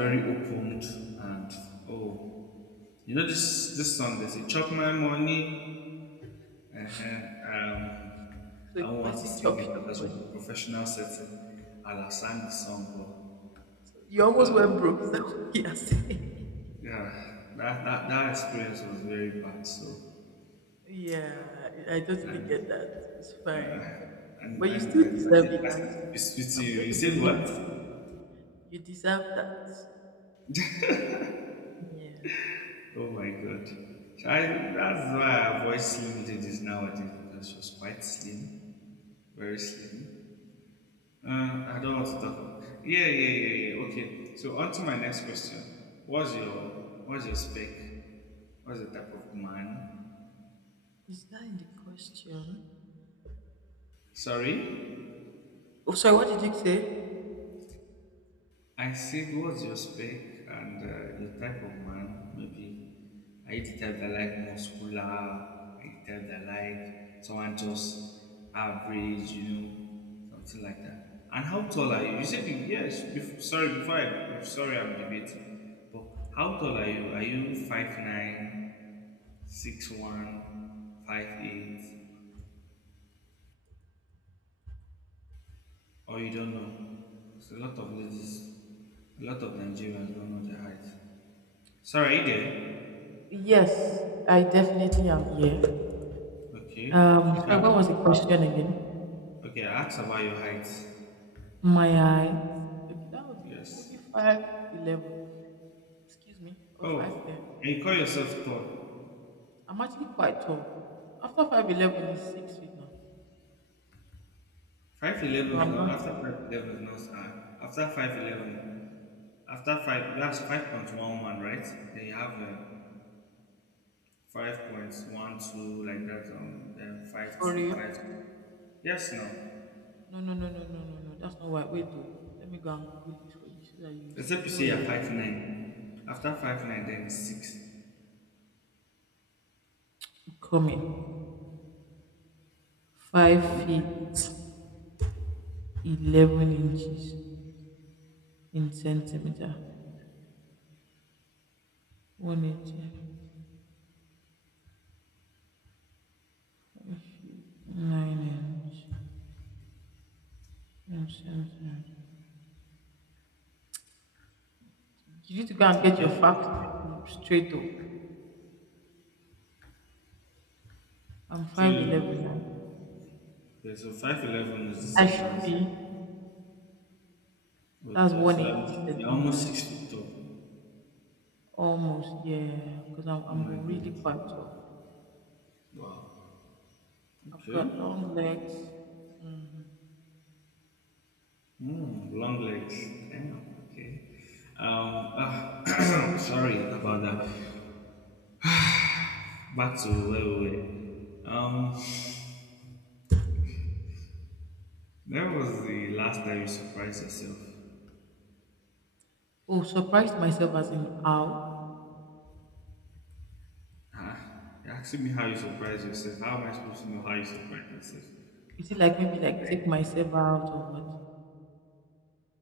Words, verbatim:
very opened and oh, you know this this song they say chop my money. Uh-huh. Um, so I want to stop it as a professional setting. I'll have sang the song, but you almost went broke. So yes. Yeah, that, that that experience was very bad. So yeah, I totally and, get that. It's fine, uh, and, but you and, still and, deserve and, it. It's pity you. You said what? You deserve that. Yeah. Oh my god. I, that's why I avoid slim ladies nowadays because she was quite slim, very slim. Uh, I don't want to talk. Yeah, yeah, yeah, yeah. Okay. So on to my next question. What's your what's your spec? What's the type of man? Is that in the question? Sorry? Oh, sorry. What did you say? I said, what's your spec and uh, your type of man? Maybe are you the type that like muscular? Are you the type that like someone just average, you know, something like that? And how tall are you? You said you, yes. Before, sorry, before I, sorry, I'm debating. But how tall are you? Are you five nine, six one, five eight, or you don't know? There's a lot of ladies, a lot of Nigerians don't know their height. Sorry, are you there? Yes, I definitely am here. Okay. Um, sorry, what was the question again? Okay, I asked about your height. My height. That would be Yes. five eleven. Excuse me. Or Oh, five ten. and you call yourself tall. I'm actually quite tall. After five eleven is six feet now. Five So eleven is I'm not not after five eleven is not uh, after five eleven. After five that's five point one one, right? Then you have uh, five point one two like that. Um, then five for two, real. five. Yes, no. No, no, no, no, no, no, no. That's not why. Wait, though. Let me go and Google this for you so that you Except you say know you're five nine. After five nine, then it's six. coming. Five feet eleven inches in centimeter. One eighty. Five feet nine inch in centimeter. You need to go and get your facts straight up. I'm So five you, eleven now. yeah, so five eleven is the I same should as be. That's okay. one So eighty you're you're almost centimeters. six feet tall. Almost, yeah. Because I'm, Oh my I'm really god. quite tall. Wow. I've Okay. got long legs. Mm. Mm, long legs. Damn. Okay. Um. ah, sorry about that. Back to where we were. Um. When was the last time you surprised yourself? Oh, surprised myself as in how. Ah, you're asking me how you surprise yourself. How am I supposed to know how you surprise yourself? Is it like maybe like take myself out or what?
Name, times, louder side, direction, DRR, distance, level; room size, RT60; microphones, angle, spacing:
voice 1, 0.0-2.2 3.1-5.6 6.2-6.3 6.7-8.4 8.8-11.4 11.8-13.1 14.4-14.7 16.8-20.0 21.1-21.5 22.2-22.5 23.5-24.1 24.4-25.3 25.6-25.7 26.1-27.4 30.5-31.3 32.2-33.8 34.2-38.5 39.3-40.1 41.2-45.7 46.1-46.8 47.1-47.9 48.7-49.8 54.1-54.8 58.8-62.8 63.4-65.4 65.8-66.9 67.2-68.0 68.5-69.8 70.3-71.0 71.3-75.4 75.9-78.6 79.5-80.5 81.1-81.8 86.1-86.8 87.4-88.5 89.2-90.9 91.8-92.6 96.5-97.0 97.5-97.7 99.4-100.8 101.3-101.4 103.4-103.9 106.8-107.2 107.6-108.8 115.0-118.7 119.5-122.6 124.3-128.0 128.8-129.4 134.2-135.4 136.1-137.6 143.4-143.7 166.0-166.2 169.6-169.7 171.5-172.0 173.6-175.4 177.8-178.6 178.9-180.2 183.3-183.9 185.7-186.1 187.2-187.9 191.6-197.6 198.4-199.2 199.5-200.6 201.2-202.7 203.9-204.1 205.1-207.5 213.9-214.3 214.6-218.0 218.7-218.8 219.4-219.5, left 3 dB, 55° left, 5 dB, 1.4 m, -33 dB
voice 2, 8.7-9.7 10.0-10.1 13.9-16.2 20.9-22.9 23.4-23.9 24.6-25.8 26.6-27.4 28.7-29.5 31.8-32.2 51.1-52.6 55.9-56.8 93.3-93.9 94.3-96.0 96.9-98.7 101.6-102.4 103.1-104.4 104.7-105.1 106.4-106.6 107.0-107.4 109.7-110.6 111.4-112.2 112.8-112.9 115.5-115.9 127.4-127.8 130.1-132.1 132.4-133.2 133.4-134.1 134.6-134.8 140.5-140.8 143.1-143.8 144.1-144.3 145.0-145.1 145.8-147.1 148.5-149.6 152.2-152.9 156.8-157.0 157.2-157.4 157.7-158.6 160.9-161.8 165.3-166.3 166.8-167.6 171.3-172.4 174.9-175.7 177.9-178.5 179.1-179.5 181.6-184.5 187.5-188.4 189.2-189.6 203.1-203.3 209.5-211.3 218.7-220.8, right 2 dB, 80° right, 8 dB, 1.4 m, -26 dB
27.5 x 27.5 x 5.2 m, 2.4 s
head